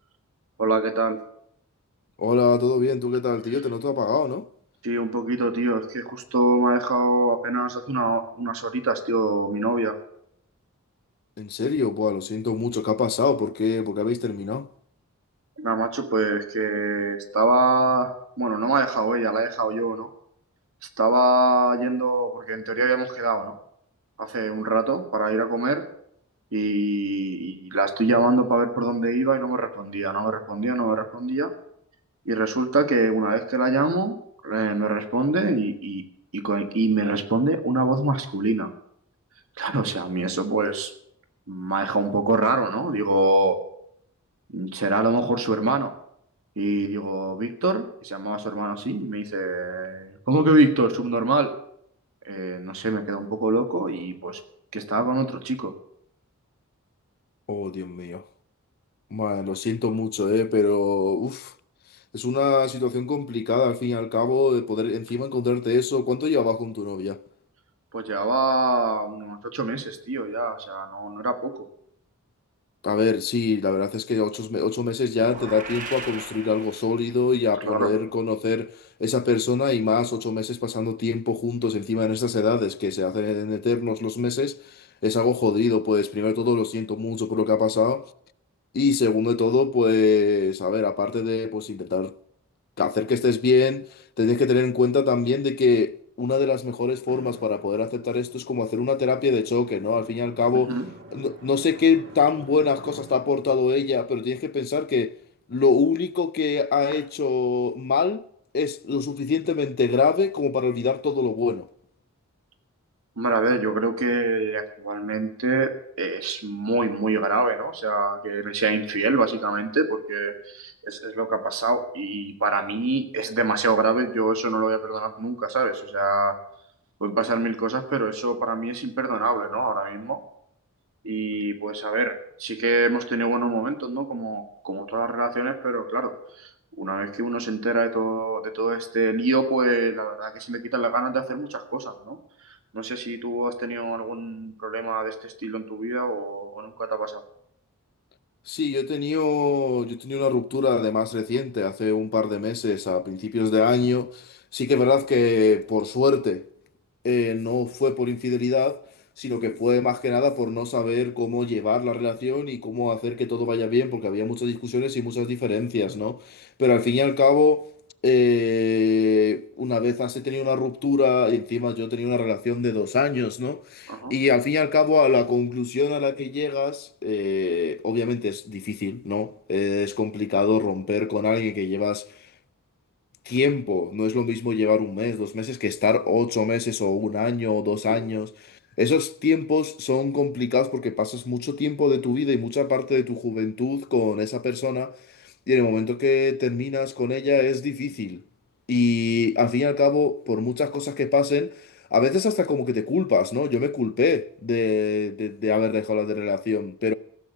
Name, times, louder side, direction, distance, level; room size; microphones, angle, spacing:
voice 1, 0.6-1.2 4.8-9.9 15.6-20.1 21.0-23.6 24.2-25.8 26.5-31.5 32.2-34.2 34.4-36.0 36.3-38.7 39.6-40.9 41.5-43.6 44.5-45.9 46.6-51.5 52.2-54.4 54.7-55.7 67.9-71.7 77.6-77.9 100.7-100.9 113.2-115.7 116.0-126.4 127.0-130.2 131.0-136.1 136.8-142.2 142.7-147.2 159.5-159.6 173.9-174.1 187.9-188.0, right 2 dB, 70° right, 1.5 m, -24 dB
voice 2, 2.2-4.5 11.4-14.7 57.5-58.2 59.1-61.5 62.1-67.2 72.8-78.7 79.0-84.6 85.0-88.0 88.7-92.1 92.8-93.9 94.2-100.7 101.1-105.1 105.5-108.2 108.5-111.7 148.5-154.1 154.5-156.4 157.0-158.8 159.2-167.6 168.0-182.0 183.3-188.3 188.8-194.9 195.5-198.2 198.7-201.5 201.9-206.9, left 5 dB, 45° left, 0.4 m, -23 dB
sound 1, 75.2-77.4, right 4 dB, 35° right, 1.2 m, -37 dB
Drum, 97.1-105.4, right 1 dB, 50° right, 2.1 m, -47 dB
15.5 x 7.2 x 8.0 m
head